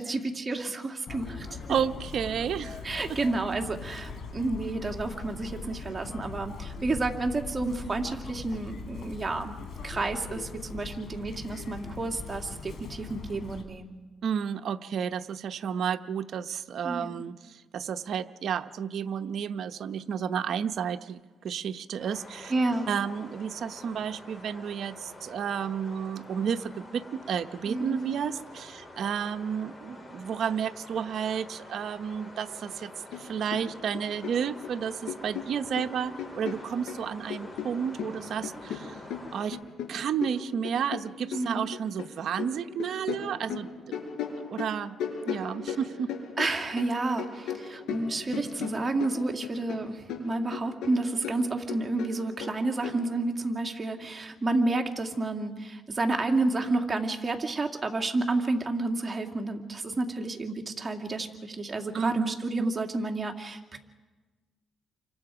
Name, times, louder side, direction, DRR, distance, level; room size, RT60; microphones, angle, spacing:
voice 1, 0.0-1.5 2.8-9.5 9.8-14.0 16.8-17.2 22.5-22.9 27.6-28.0 41.3-41.7 46.4-63.8, right 2 dB, 30° right, 3 dB, 2.6 m, -30 dB
Chirp tweet, 1.1-13.6, left 4 dB, 60° left, 4.1 m, -41 dB
voice 2, 1.7-2.8 14.2-22.5 22.9-32.9 33.2-39.0 39.3-39.6 39.9-44.0 44.5-45.0 45.3-46.1 61.9-62.4, right 7 dB, 65° right, 8 dB, 0.9 m, -31 dB
Wind in pine trees, 22.0-39.5, left 2 dB, 20° left, 7.1 m, -47 dB
sound 1, 33.1-33.3 33.5-34.7 35.1-37.0 37.3-42.1 42.4-46.9 47.2-49.8 50.1-53.0, left 7 dB, 85° left, 4.8 m, -37 dB
30.0 x 25.0 x 5.1 m, 1.3 s
cardioid pair, 90°, 0 cm